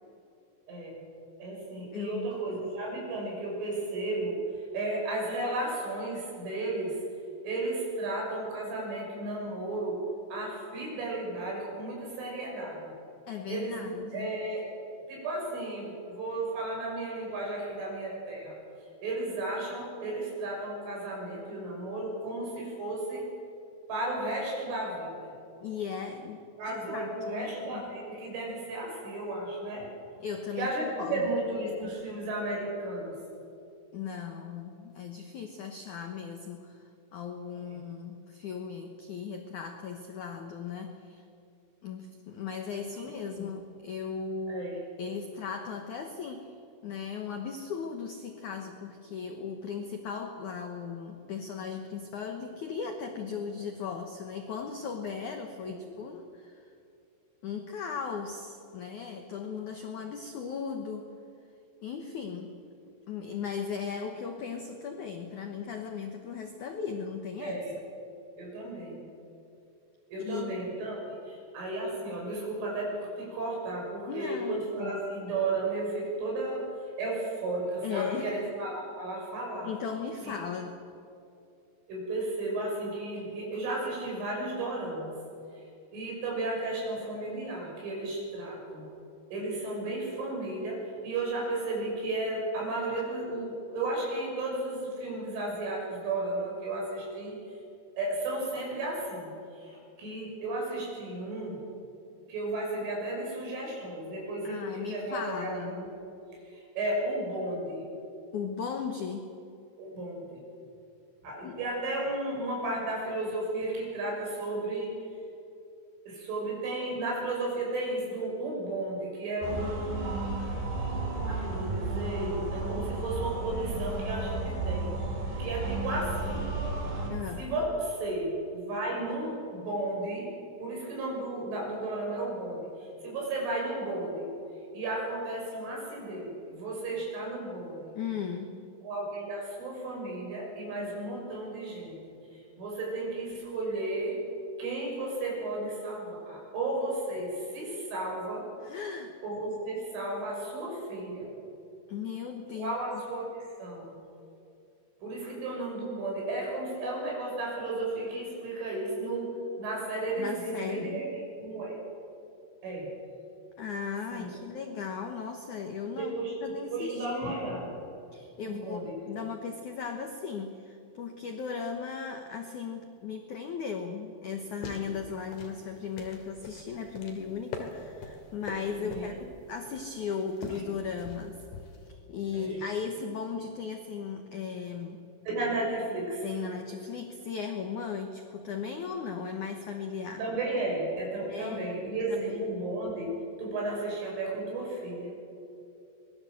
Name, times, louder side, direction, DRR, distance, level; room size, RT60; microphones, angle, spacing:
voice 1, 0.7-1.0 1.4-7.0 7.4-10.0 10.3-12.9 13.5-14.7 15.1-18.6 19.0-23.2 23.9-25.3 26.6-29.9 30.6-33.2 37.6-37.8 42.9-43.5 44.5-44.8 55.6-55.8 67.4-67.7 68.4-69.0 70.1-76.7 77.0-79.7 80.2-80.4 81.9-85.2 85.5-85.6 85.9-88.9 89.3-97.4 98.0-101.6 102.3-106.0 106.5-107.8 109.8-110.4 111.2-114.9 116.1-120.1 120.9-125.0 125.4-126.4 127.4-130.3 130.6-134.3 134.7-137.9 138.8-142.0 142.3-144.2 144.6-148.5 149.2-151.3 152.6-153.3 153.6-153.9 155.0-161.8 162.6-162.9 164.1-164.3 165.9-167.8 168.4-169.0 178.8-179.1 182.3-182.6 185.3-186.3 190.2-195.2, right 2 dB, 80° right, -2 dB, 9.2 m, -34 dB
voice 2, 1.9-2.3 13.3-14.3 25.6-27.8 30.2-31.2 33.9-41.2 41.8-44.6 45.0-56.7 57.4-61.1 61.8-62.5 63.1-67.6 70.2-70.5 74.1-74.9 77.8-78.4 79.6-80.8 104.4-105.8 108.3-109.3 111.4-111.6 127.1-127.5 137.9-138.6 148.6-149.1 151.9-152.8 160.2-161.0 163.6-167.1 168.1-181.5 181.8-185.0 186.2-190.2 191.3-191.6 192.1-192.5, left 6 dB, 85° left, 5 dB, 1.7 m, -37 dB
sound 1, 119.4-127.1, right 2 dB, 55° right, 6.0 m, -33 dB
sound 2, 174.4-181.9, left 4 dB, 70° left, 4.9 m, -43 dB
25.5 x 21.0 x 7.8 m, 2.6 s
omnidirectional pair, 5.6 m